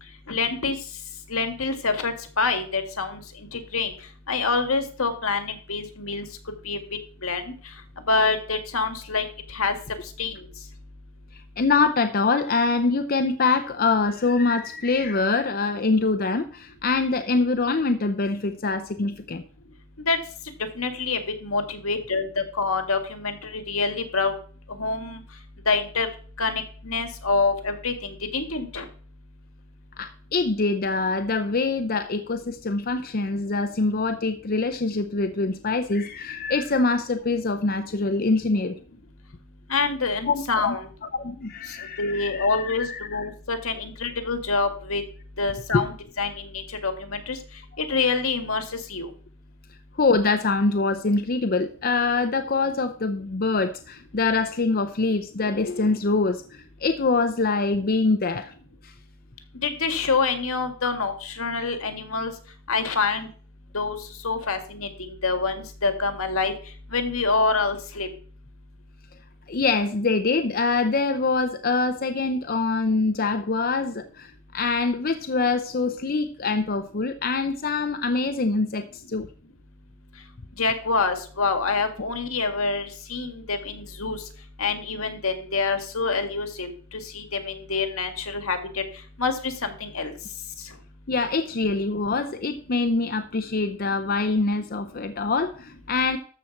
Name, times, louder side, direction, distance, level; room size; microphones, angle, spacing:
voice 1, 0.3-0.8 1.3-3.2 3.5-3.9 4.3-6.3 6.7-6.8 7.2-7.4 8.1-9.7 10.2-10.4 20.1-20.2 20.8-24.3 24.7-25.2 25.7-26.1 26.4-28.9 39.7-40.9 42.0-45.0 45.4-47.4 47.8-48.6 48.9-49.1 59.6-62.3 62.7-63.3 63.7-64.0 64.2-66.5 66.9-68.1 80.6-84.2 84.6-88.8 89.2-90.1, left 4 dB, 80° left, 1.9 m, -26 dB
voice 2, 11.3-19.4 30.0-38.8 40.3-40.8 41.0-43.3 49.9-58.5 58.8-58.9 69.5-79.3 91.1-96.2, left 3 dB, 45° left, 0.6 m, -24 dB
13.0 x 4.4 x 7.2 m
head